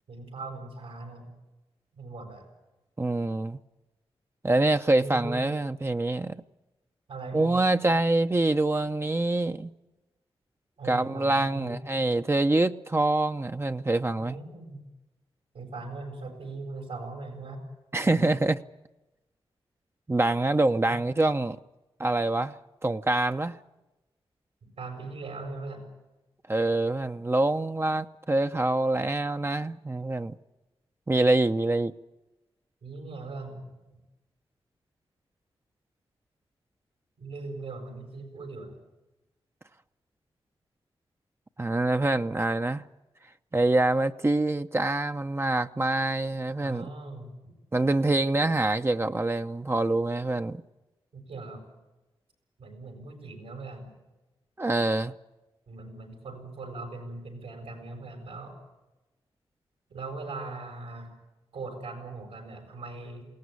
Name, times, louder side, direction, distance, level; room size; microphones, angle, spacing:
voice 1, 0.1-1.3 1.9-2.5 5.0-5.5 7.1-7.6 10.8-11.8 14.2-14.9 15.5-17.6 18.0-18.3 20.9-21.0 24.8-25.9 32.8-34.0 37.2-38.8 46.6-47.3 51.1-51.6 52.6-53.9 55.7-58.5 59.9-61.1 61.5-63.2, right 3 dB, 90° right, 7.2 m, -40 dB
voice 2, 3.0-3.6 4.4-6.4 7.3-9.7 10.8-14.4 17.9-18.6 20.1-21.6 22.0-23.6 26.5-30.3 31.1-31.9 41.6-42.8 43.5-46.9 47.7-50.6 54.6-55.1, right 2 dB, 25° right, 0.7 m, -25 dB
22.0 x 18.0 x 9.7 m
cardioid pair, 60°, 10 cm